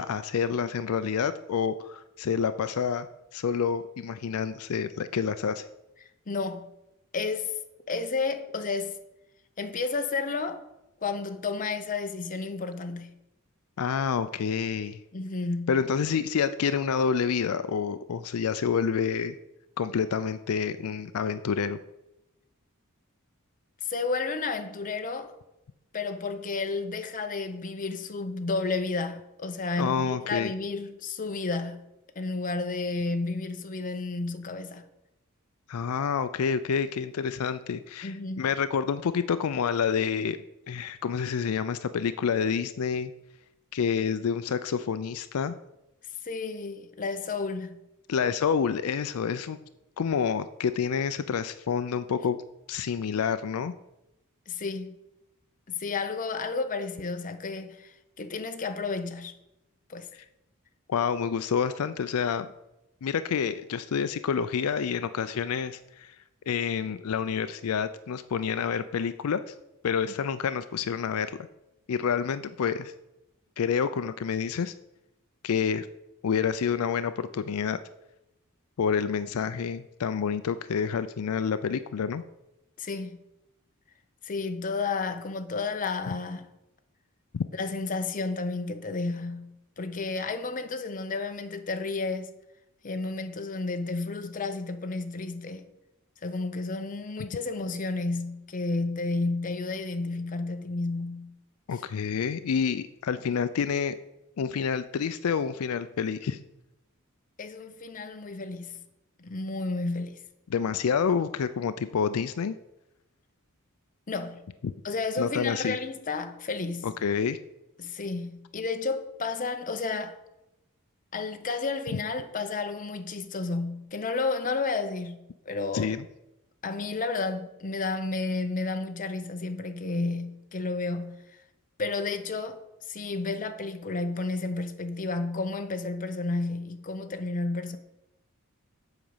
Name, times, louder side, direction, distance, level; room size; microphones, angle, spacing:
voice 1, 0.0-3.1 3.3-5.7 13.8-15.0 15.7-19.4 19.8-21.8 29.8-30.5 35.7-40.4 40.7-43.1 43.7-45.5 48.1-49.6 50.0-52.4 52.7-53.7 60.9-62.5 63.0-66.2 66.5-69.5 69.8-71.4 71.9-72.9 73.6-74.7 75.4-75.9 76.2-77.8 78.8-82.2 87.3-87.4 101.7-104.0 104.4-106.4 110.5-112.6 114.6-114.7 115.2-115.8 116.8-117.4 121.9-122.0 125.7-126.1, left 6 dB, 75° left, 0.4 m, -28 dB
voice 2, 6.3-6.7 7.1-7.5 7.9-9.0 9.6-10.6 11.0-13.2 15.1-15.8 23.8-25.4 25.9-31.9 32.2-34.8 38.0-38.5 46.2-47.8 54.5-55.0 55.7-59.4 59.9-60.1 70.1-70.2 82.8-83.2 84.2-86.5 87.6-92.3 92.8-95.6 96.2-101.4 107.4-108.8 109.2-110.2 114.1-114.5 114.8-116.9 117.8-120.1 121.1-125.9 126.6-131.2 131.8-132.6 132.9-137.8, left 3 dB, 40° left, 0.7 m, -31 dB
8.0 x 5.0 x 7.1 m
head